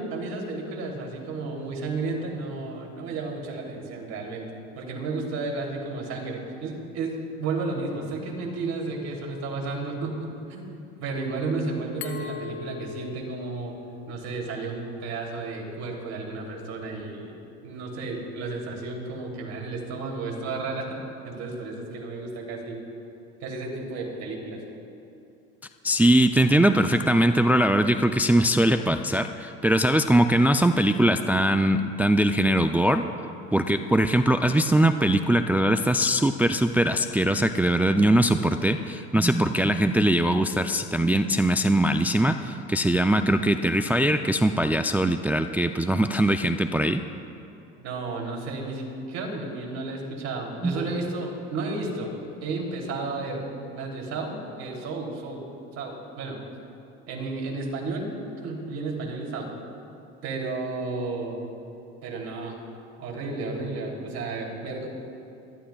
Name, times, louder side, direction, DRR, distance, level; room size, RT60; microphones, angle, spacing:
voice 1, 0.0-4.5 4.7-13.8 14.1-17.3 17.6-20.9 21.2-22.8 23.4-24.6 47.8-52.1 52.4-53.5 53.8-55.5 55.8-56.4 57.1-58.1 58.4-59.5 60.2-61.4 62.0-62.6 63.0-64.9, right 3 dB, 60° right, -1 dB, 3.1 m, -32 dB
Glass, 12.0-14.8, left 8 dB, 85° left, 1.2 m, -40 dB
voice 2, 25.8-33.0 33.5-47.0 50.6-50.7, right 1 dB, 5° right, 8 dB, 0.3 m, -21 dB
21.5 x 13.5 x 2.4 m, 2.7 s
supercardioid pair, 85°, 31 cm